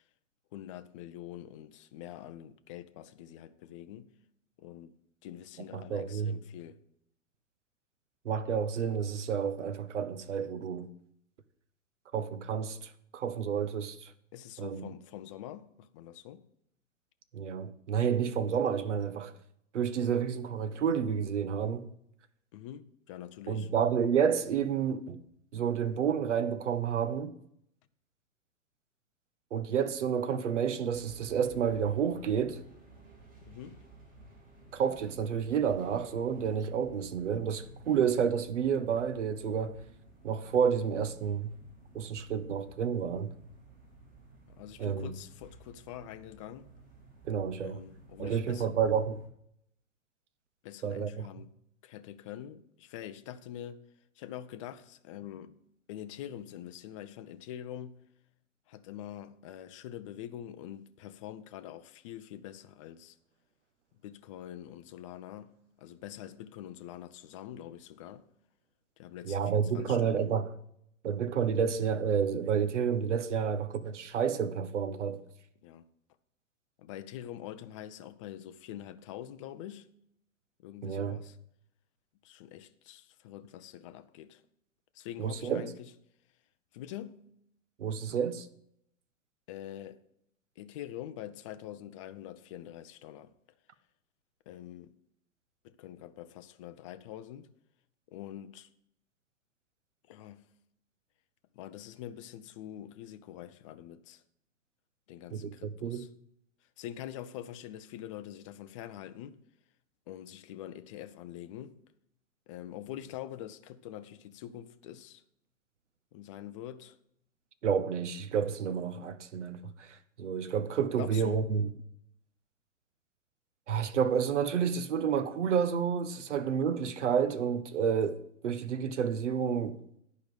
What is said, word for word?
hundert Millionen und mehr an Geldmasse, die sie halt bewegen. Und die investieren da alle extrem viel. Macht ja auch Sinn. Es ist ja auch einfach gerade eine Zeit, wo du kaufen kannst, kaufen solltest. Ist es so ähm, vom, vom Sommer? Macht man das so? Ja, nein, nicht vom Sommer. Ich meine einfach durch diese riesen Korrektur, die wir gesehen haben. Mhm. Ja, natürlich. Und da wir jetzt eben so den Boden reinbekommen haben und jetzt so eine Confirmation, dass es das erste Mal wieder hochgeht, mhm. kauft jetzt natürlich jeder nach, so, der nicht outmissen will. Und das Coole ist halt, dass wir beide jetzt sogar noch vor diesem ersten großen Schritt noch drin waren. Also ich bin ähm, kurz, kurz vorher reingegangen. Genau, ich auch. Obwohl ich, ich bin vor zwei Wochen bessere Entry haben hätte können. Ich, wär, ich dachte mir, ich habe mir auch gedacht, ähm, in Ethereum zu investieren, weil ich fand, Ethereum hat immer äh, schöne Bewegungen und performt gerade auch viel, viel besser als Bitcoin und Solana. Also besser als Bitcoin und Solana zusammen, glaube ich sogar. Die haben letzte ja, bei Bitcoin halt einfach, weil Bitcoin die letzten Jahre, äh, bei Ethereum die letzten Jahre einfach komplett scheiße performt hat. Ja. Bei Ethereum Alltime High ist auch bei so viertausendfünfhundert, glaube ich. Irgendwie ja. sowas. Das ist schon echt verrückt, was da gerade abgeht. Deswegen hoffe ich eigentlich. Wie bitte? Wo ist es jetzt? Äh, Ethereum bei zweitausenddreihundertvierunddreißig Dollar. Ähm, Bitcoin gerade bei fast hundertdreitausend. Und ja, aber das ist mir ein bisschen zu risikoreich gerade mit den ganzen Kryptos. Deswegen kann ich auch voll verstehen, dass viele Leute sich davon fernhalten und sich lieber ein E T F anlegen. Ähm, obwohl ich glaube, dass Krypto natürlich die Zukunft ist und sein wird. Ich glaube nicht. Ich glaube, es sind immer noch Aktien einfach. So, ich glaube, Kryptowährungen. Ja, ich glaube, also natürlich, das wird immer cooler so. Es ist halt eine Möglichkeit und äh, durch die Digitalisierung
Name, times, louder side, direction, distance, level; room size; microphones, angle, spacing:
voice 1, 0.5-4.1 4.6-5.0 5.2-6.8 14.3-16.5 22.5-23.7 33.4-33.8 44.5-46.7 47.6-48.8 50.6-51.5 51.8-53.9 54.2-55.6 55.9-58.1 58.7-63.2 64.0-68.3 69.0-70.3 75.6-75.9 76.8-79.9 80.6-81.4 82.2-84.4 84.9-85.9 86.7-87.3 89.5-90.0 90.6-93.3 94.5-95.0 95.6-97.5 98.1-98.7 100.1-100.5 101.5-104.2 105.1-106.1 106.8-109.4 110.1-111.8 112.5-115.2 116.1-117.0 121.0-121.4, left 11 dB, 25° left, 0.5 m, -45 dB
voice 2, 5.7-6.4 8.2-10.9 12.1-14.1 14.6-14.8 17.3-19.3 19.7-21.8 23.5-25.2 25.5-27.3 29.5-32.6 34.7-39.8 40.2-41.5 41.9-43.3 44.8-45.1 47.3-47.8 48.2-49.2 50.8-51.1 69.2-70.5 71.0-75.2 80.8-81.2 85.2-85.7 87.8-88.5 105.3-106.0 117.6-121.7 123.7-129.8, right 7 dB, 60° right, 1.0 m, -30 dB
sound 1, 30.9-49.3, right 2 dB, 20° right, 3.0 m, -55 dB
10.0 x 5.3 x 8.0 m
figure-of-eight pair, 110°, 40 cm